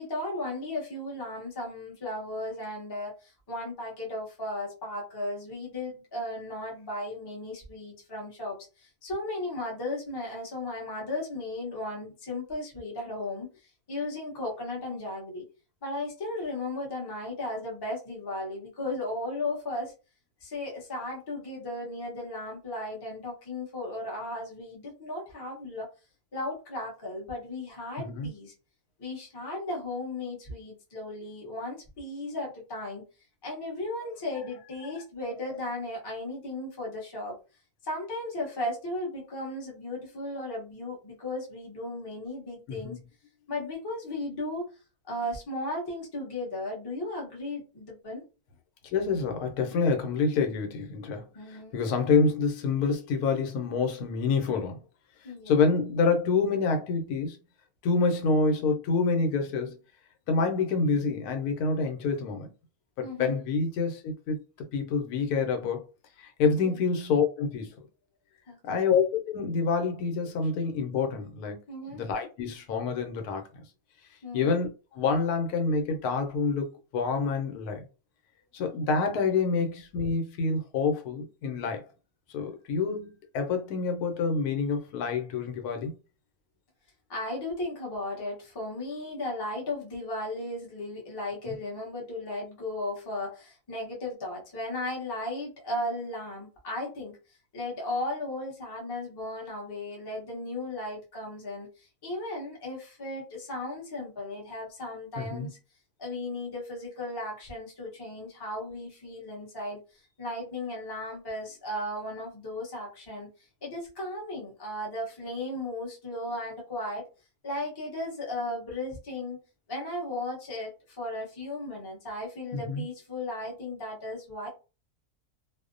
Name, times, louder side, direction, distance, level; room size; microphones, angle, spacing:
voice 1, 0.0-13.5 13.9-15.4 15.8-19.9 20.4-25.9 26.3-28.5 29.0-33.0 33.4-37.4 37.8-43.0 43.5-44.7 45.1-48.2 51.3-51.8 55.2-55.6 63.0-63.4 66.6-66.8 68.5-68.9 71.7-72.0 74.2-74.5 87.1-97.2 97.5-105.6 106.0-113.3 113.6-117.0 117.4-119.4 119.7-124.5, left 1 dB, 25° left, 0.5 m, -35 dB
voice 2, 28.0-28.3 34.9-35.0 42.7-43.0 48.9-54.8 55.5-57.4 57.8-59.8 60.3-62.5 63.0-64.4 64.7-65.8 66.2-67.7 68.6-71.6 71.9-73.4 74.3-76.7 76.9-77.8 78.5-81.8 82.3-85.9 105.2-105.5 122.5-122.8, left 4 dB, 80° left, 1.1 m, -27 dB
2.6 x 2.0 x 2.4 m
omnidirectional pair, 1.6 m